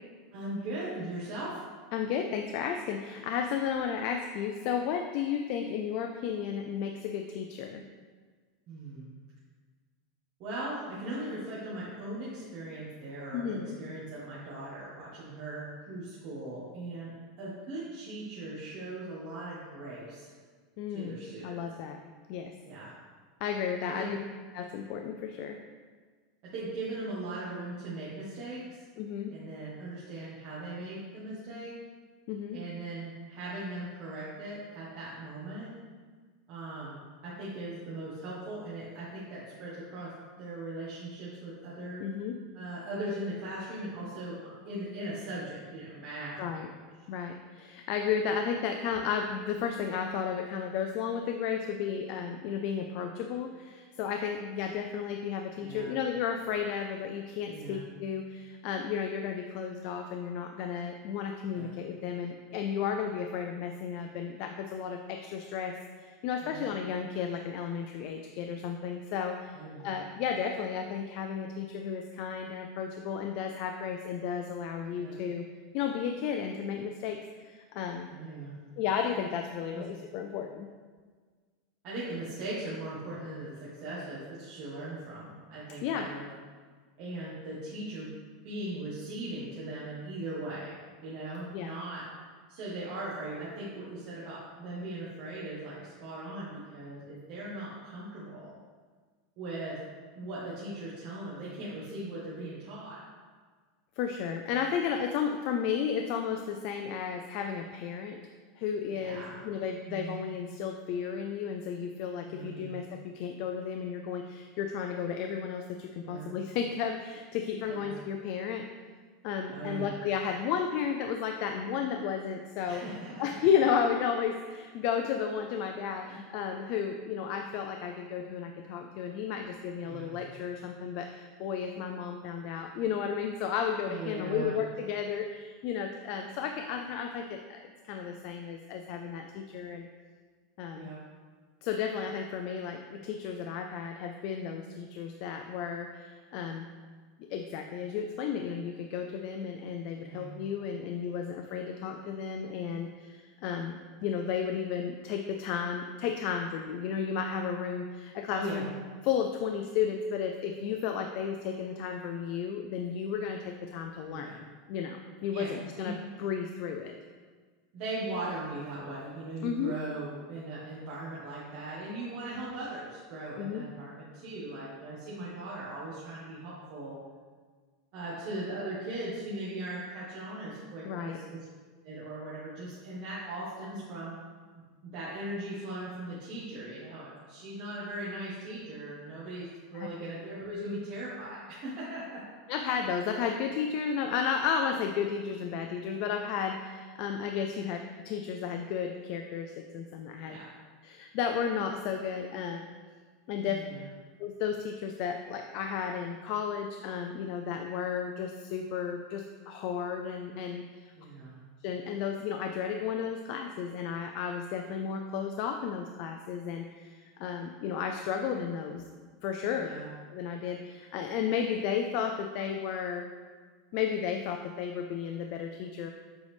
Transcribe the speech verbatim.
I'm good. And yourself? I'm good, thanks for asking. I have something I want to ask you. So, what do you think, in your opinion, makes a good teacher? Hmm. Well, I can only reflect on my own experience there or the Mhm. experience of my daughter watching her through school. And a good teacher shows a lot of grace to their Mm, I love students. that. Yes, Yeah. I agree with that. I do Giving that's important for sure. I think giving them a lot of room to make mistakes Mhm. and then understand how they made the mistake Mhm. and then having them correct it at that moment um, I think is the most helpful, and it I think that spreads across their relationships with other Mhm. uh, others in the classroom and also, uh, in in a subject, you know, math or Right. English. Right. I agree with that. I think that kind of I the first thing I thought of it kinda goes along with the grace would be, um, you know, being approachable. So, I think, yeah, definitely if you have a teacher, you Yeah. know, that you're afraid of or that you can't speak Yeah. to, um, you know, you're gonna be closed off and you're not gonna wanna Yeah. communicate with them and and you are gonna be afraid of messing up, and that puts a lot of extra stress, you know, especially on a young kid, like an elementary age kid or something. So, Oh, uh, yeah. yeah, definitely, I think having a teacher who is kind and approachable and does have grace and does allow you Yeah. to, you know, be a kid and to make mistakes. Um, Yeah. yeah, I do think that's really, Those really super important. I think the mistakes are more important than the successes, which you learn from. I think, Yeah. you know, and the teacher being receiving to them in either way, you know, Yeah. not so they are afraid. I think what you said about them being afraid is, like, spot on because if they're not comfortable with what the teacher is telling them, they can't receive what they're being taught. For sure, and I think it it's almo for me, it's almost the same as having a parent who is Yeah. you know, they've they've Mhm. only instilled fear in you, and so you feel like if you do Mhm. mess up, you can't go to them, and you're going you're trying to go to everyone else that you can Yeah. possibly think of to keep from going to Yeah. your parent. Um, Oh, and yeah. luckily, I had one parent that was like that and one that wasn't, so, you know, I would always go to the one to my dad, um, who, you know, I felt like I could go to and I could talk to, and he might just give me a little Yeah. lecture or something, but boy, if my mom found out, you know what I mean? So, I would go to Oh, him and we would yeah. work together, you know, t um, so I can I I think it uh, it's kinda the same as as having that teacher and, um Yeah. so definitely, I think for me, like, the teachers that I've had have been those teachers that were, um, e exactly as you explained it, you know, you could go to them and and they would help Yeah. you and and you wasn't afraid to talk to them, and, um, you know, they would even take the time take time for you. You know, you might have a room, a classroom Yeah. full of twenty students, but if if you felt like they was taking the time for you, then you were gonna take the time to Yeah. learn, you know? You wasn't just Yes, gonna you breeze through it. They water you that way, you know, you Mhm. grow in a environment like that, and you wanna help others grow in Mhm. that environment too, like, I see my daughter always trying to be helpful, uh, to the other kids who maybe aren't catching on as quick Right. as as she did or whatever, just and that all stems from that energy flowing from the teacher, you know? If she's not a very nice teacher, nobody's really gonna be everybody's gonna be terrified. I've had those. I've had good teachers, and I and I I don't wanna say good teachers and bad teachers, but I've had, um, I guess you had teachers that had good characteristics and some that had Yeah. that were not so good, um, and def Yeah. those those teachers that, like, I had in college, um, you know, that were just super just hard and and Yeah. and and those you know, I dreaded going to those classes, and I I was definitely more closed off in those classes, and, um, you know, I struggled in those for sure Yeah. than I did, a and maybe they thought that they were maybe they thought that they were being the better teacher.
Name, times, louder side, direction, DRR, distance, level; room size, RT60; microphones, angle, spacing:
voice 1, 0.3-1.6 8.7-9.1 10.4-17.1 17.4-20.3 20.9-21.6 22.6-22.9 23.9-24.1 26.5-28.8 29.3-31.8 32.5-35.7 36.5-40.1 40.4-42.1 42.5-46.7 55.6-55.9 57.4-57.8 61.5-61.7 66.4-66.7 69.5-69.9 75.0-75.1 78.1-78.5 79.7-79.8 81.8-86.3 87.0-88.1 88.4-90.7 91.0-92.0 92.5-98.5 99.4-99.8 100.1-103.0 108.9-109.4 109.9-110.2 112.2-112.8 116.0-116.3 117.7-117.9 119.5-120.0 122.7-123.4 126.0-126.2 129.8-130.2 133.8-134.6 140.7-141.0 150.0-150.3 158.3-158.6 164.0-164.4 165.3-165.9 167.7-177.0 177.9-181.4 181.8-184.2 184.8-192.2 200.2-200.5 203.4-203.9 210.9-211.3 219.6-219.9, right 1 dB, 45° right, -8 dB, 1.4 m, -39 dB
voice 2, 1.9-7.8 13.3-13.8 20.8-22.0 22.3-22.5 23.4-24.2 24.5-25.6 29.0-29.3 32.3-32.6 42.0-42.3 46.4-46.7 47.1-69.5 69.8-75.4 75.7-77.2 77.4-78.1 78.8-80.7 85.8-86.1 91.5-91.8 104.0-108.2 108.6-118.7 119.2-122.8 123.2-137.6 137.8-139.9 140.6-140.9 141.6-146.7 147.3-158.7 159.0-164.4 164.7-167.0 169.4-169.7 173.4-173.6 180.8-181.2 189.7-189.9 192.5-200.4 200.8-202.7 203.3-203.6 204.2-210.9 211.6-218.9 219.2-219.7 220.1-223.0 223.7-225.9, left 7 dB, 45° left, 4 dB, 0.4 m, -33 dB
8.0 x 4.0 x 3.4 m, 1.5 s
supercardioid pair, 160°, 2 cm